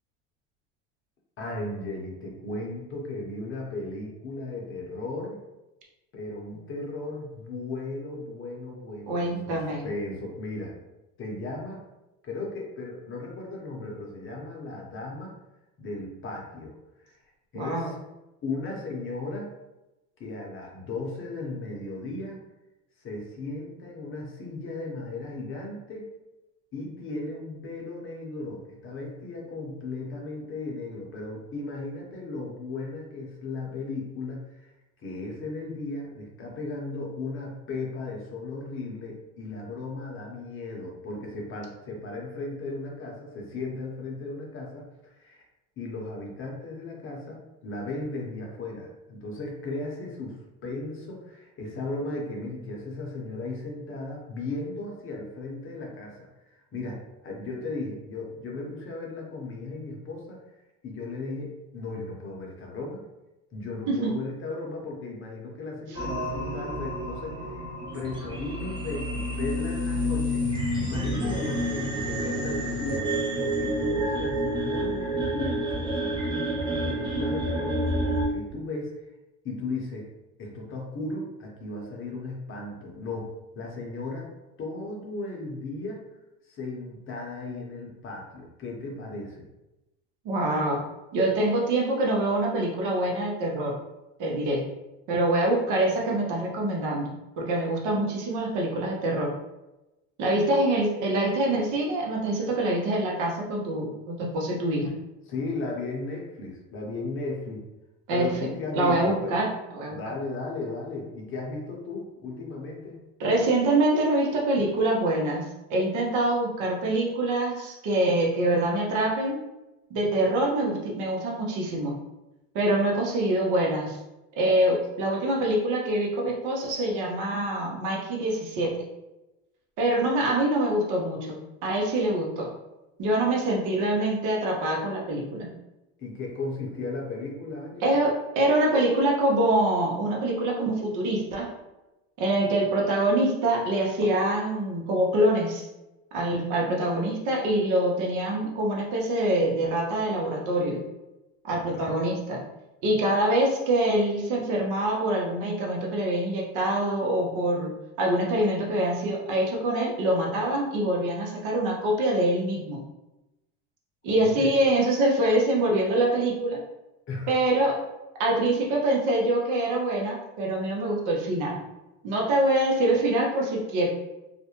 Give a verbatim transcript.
Ángeles, te cuento que vi una película de terror, pero un terror bueno, bueno, bueno, de Cuéntame. suspenso. Mira, se llama, creo que, pero no recuerdo el nombre, pero se llama La Dama del Patio. Es Wow. una señora que a las doce del mediodía se sienta en una silla de madera gigante y tiene un velo negro. Está vestida completamente de negro, pero imagínate lo buena que es la película, que es en el día, le está pegando una pepa de sol horrible y la broma da miedo, porque se, pa- se para enfrente de una casa, se sienta al frente de una casa y los habitantes de la casa la ven desde afuera. Entonces crea ese suspenso, esa broma de que, mire, ¿qué hace esa señora ahí sentada viendo hacia el frente de la casa? Mira, a- yo te dije, yo, yo me puse a verla con mi hija y mi esposa y yo le dije, no, yo no puedo ver esta broma. Yo no puedo ver esta broma porque imagino que la señora está sentada al frente. Entonces preferimos ve- verla en la noche. Imagínate lo que es que verla de día, porque tú, o sea, se pone en la esa, esa típica película de terror que tú ves y tú dices, esto está oscuro, aquí va a salir un espanto. No, la señora todo el día sentada ahí en el patio. ¿Qué te parece? Wow. Yo tengo tiempo que no veo una película buena de terror, te diré. Pero voy a buscar esa que me estás recomendando, porque me gustan muchísimo las películas de terror. ¿La viste en el, eh, la viste en el cine? Me estás diciendo que la viste en la casa con tu, con tu esposa y tu hija. Sí, la vi en Netflix, la vi en Netflix. Pero tú, ¿qué Perfecto. has La voy a visto? Cue- buscar, la voy a buscar. Dale, dale, dale. ¿Y qué has visto tú últimamente? Recientemente no he visto películas buenas. He intentado buscar películas que, que de verdad me atrapen. De terror me gusti- me gustan muchísimo, pero no he conseguido buenas. Eh, la última película que vi con mi esposo se llama Mikey diecisiete, pero no me- a mí no me gustó mucho. A él sí le gustó. Yo no me sentí realmente atrapada con la película. ¿Y qué consistía la película, Ángeles? Eh, Era una película como, una película como futurista en el que el protagonista le hacían como clones al, al protagonista y lo tenían como una especie de, de rata de laboratorio al Ajá. protagonista. Y cada vez que él se enfermaba por algún medicamento que le habían inyectado o por algún experimento que habían sido hecho con él, lo mataban y volvían a sacar una copia de él mismo. Y así Oye, en eso se fue desenvolviendo la película, pero al principio pensé yo que era buena, pero a mí no me gustó el final. No te voy a decir el final por si quieres.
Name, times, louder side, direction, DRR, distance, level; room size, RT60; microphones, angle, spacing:
voice 1, 1.4-5.4 6.1-10.8 11.2-11.8 12.2-15.3 15.8-16.7 17.0-17.1 17.5-18.0 18.4-19.5 20.2-22.4 23.0-26.1 26.7-34.7 35.0-44.9 45.2-45.4 45.8-56.3 56.7-60.4 60.8-63.0 63.5-67.7 67.9-70.5 70.8-73.1 73.4-79.0 79.4-80.1 80.4-86.0 86.5-89.5 105.3-107.6 108.1-109.3 109.9-113.0 136.0-137.9 151.5-152.0 164.1-164.5 167.1-167.4, left 2 dB, 35° left, -1 dB, 0.8 m, -36 dB
voice 2, 9.1-9.8 17.5-17.9 63.9-64.1 90.2-90.8 91.1-93.8 94.2-94.7 95.1-99.3 100.2-104.9 108.1-110.0 113.2-119.4 119.9-122.0 122.5-124.0 124.4-128.8 129.8-132.5 133.0-135.5 137.8-141.5 142.2-145.7 146.1-150.8 151.4-152.4 152.8-157.7 158.0-162.8 164.0-166.6 167.3-167.8 168.2-171.6 172.0-173.9, right 1 dB, 60° right, -2 dB, 0.8 m, -25 dB
sound 1, 65.9-78.2, equal, 15° right, 0.6 m, -29 dB
2.4 x 2.1 x 2.9 m, 0.99 s
supercardioid pair, 105°, 34 cm